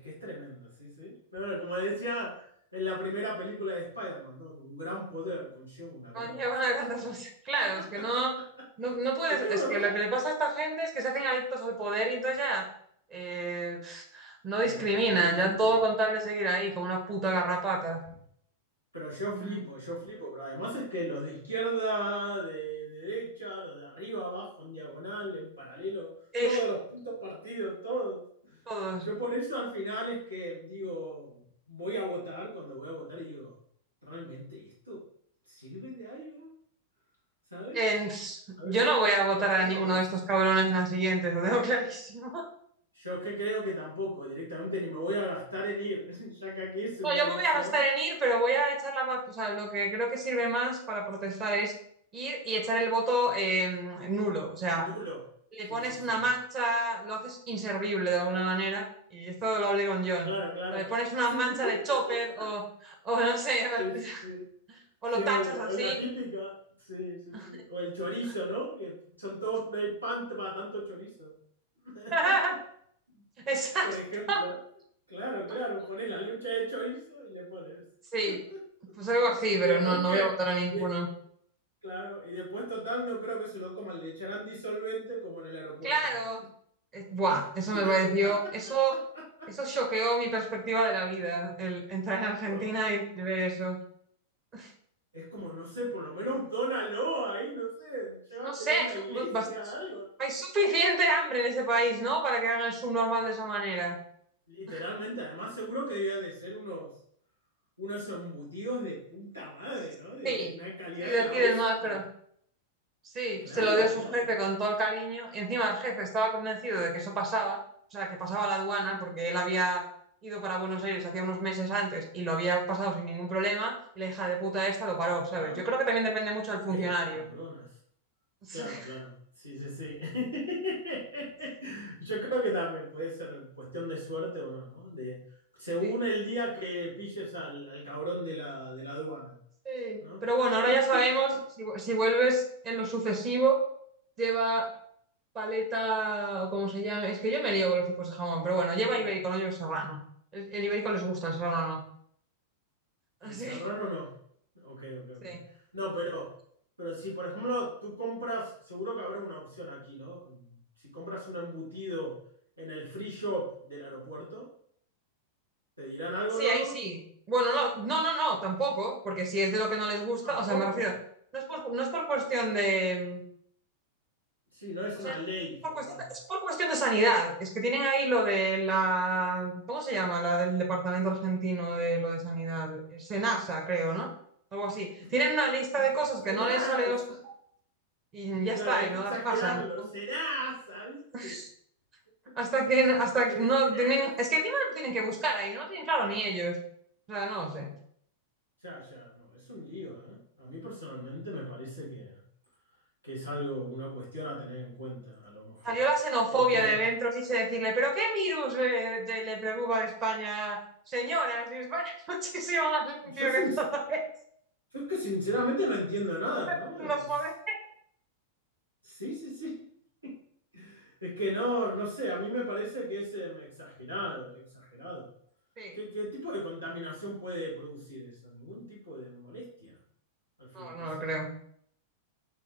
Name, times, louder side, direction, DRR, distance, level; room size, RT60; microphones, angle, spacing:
voice 1, 0.0-2.3 2.7-6.4 7.6-8.0 8.8-8.9 9.3-9.9 14.6-15.7 18.9-26.1 26.4-28.6 29.0-33.5 34.0-35.0 35.5-36.5 37.5-37.8 38.6-38.9 39.3-40.0 42.9-47.8 54.7-55.2 55.7-56.2 60.2-60.9 61.3-62.4 63.8-63.9 64.2-64.4 65.1-66.5 66.8-71.3 71.8-72.3 73.8-74.5 75.1-77.8 78.3-78.6 79.6-80.3 80.7-80.9 81.8-85.9 87.3-87.4 87.7-88.3 89.4-89.5 92.4-92.7 95.1-100.1 104.5-106.9 107.8-111.5 111.8-111.9 113.4-114.3 125.3-125.8 126.7-127.7 128.5-135.2 135.6-139.4 140.0-140.2 140.7-141.0 148.9-149.1 153.2-154.1 154.5-155.4 155.7-156.3 156.8-160.4 160.8-162.1 162.6-164.5 165.8-166.7 170.2-170.8 174.5-176.1 185.0-185.1 185.8-185.9 186.2-186.9 188.5-191.4 193.3-194.1 198.6-202.2 203.0-205.8 206.3-206.8 213.2-213.6 214.7-217.1 218.8-219.6 220.0-220.2 220.5-225.1 225.7-229.8 230.4-231.1, right 1 dB, 85° right, -6 dB, 1.9 m, -36 dB
voice 2, 6.1-8.3 8.8-12.6 13.1-18.0 19.3-19.6 26.3-26.6 28.7-29.1 37.7-38.4 38.6-42.4 47.0-51.7 52.1-54.9 55.6-58.9 59.1-60.3 60.7-64.2 65.0-66.0 67.3-67.4 72.1-72.6 73.5-73.9 74.3-74.4 75.5-75.6 78.1-78.4 79.0-81.1 85.8-86.4 86.9-88.9 89.5-93.8 94.5-94.7 98.4-99.4 100.2-104.0 104.7-104.8 110.2-110.5 111.0-112.0 113.1-117.6 117.9-119.8 120.2-127.3 128.5-128.8 139.6-143.6 144.2-144.7 145.3-150.0 150.3-151.8 153.2-153.6 155.2-155.4 166.4-167.0 167.3-170.9 171.3-173.2 175.0-175.1 175.7-175.8 176.3-184.1 184.5-187.0 188.1-189.6 191.1-191.5 192.4-196.6 197.1-197.7 205.6-210.6 210.9-214.0 216.8-217.5 225.6-225.8 230.5-231.3, right 2 dB, 25° right, 2 dB, 1.1 m, -29 dB
4.5 x 3.2 x 3.4 m, 0.64 s
figure-of-eight pair, 95°, 0 cm